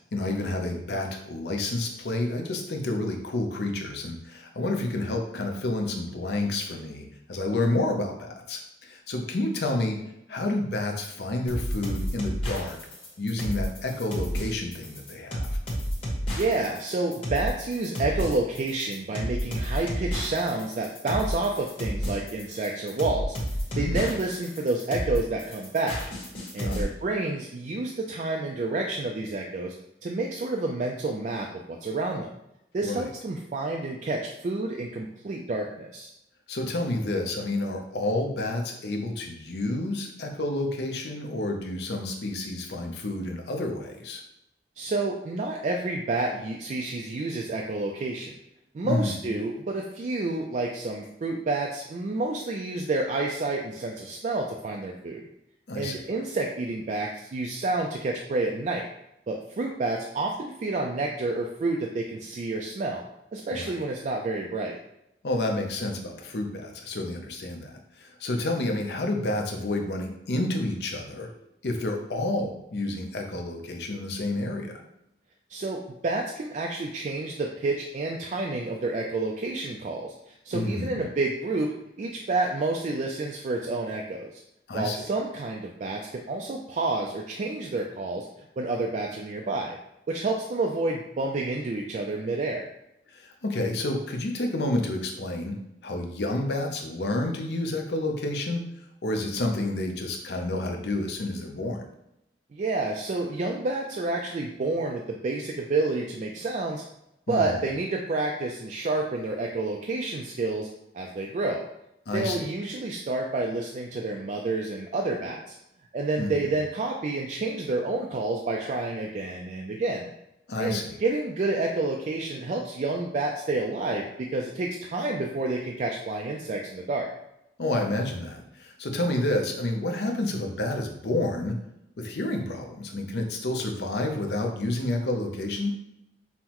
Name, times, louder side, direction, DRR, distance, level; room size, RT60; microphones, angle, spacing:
voice 1, 0.1-10.0 10.3-12.8 13.2-15.6 23.7-24.0 26.6-26.9 32.8-33.0 36.5-44.2 48.8-49.1 55.7-56.1 63.5-63.7 65.2-71.3 71.6-74.8 80.5-81.0 84.7-85.0 93.1-95.6 95.8-98.6 99.0-101.8 107.3-107.6 112.1-112.5 116.2-116.3 120.5-121.0 127.6-131.5 132.0-135.7, left 2 dB, 70° left, 2 dB, 0.6 m, -29 dB
sound 1, 11.5-26.8, equal, 30° left, 1.2 m, -31 dB
voice 2, 16.4-23.3 23.8-26.0 26.5-29.7 30.0-32.3 32.7-36.1 44.8-48.4 48.7-55.2 55.7-58.9 59.3-63.0 63.3-64.8 75.5-84.3 84.7-88.3 88.6-89.8 90.1-92.7 102.5-106.8 107.3-110.7 110.9-111.6 112.1-115.4 115.9-120.1 120.6-127.1, right 2 dB, 45° right, 0 dB, 0.3 m, -29 dB
5.6 x 2.1 x 2.9 m, 0.83 s
head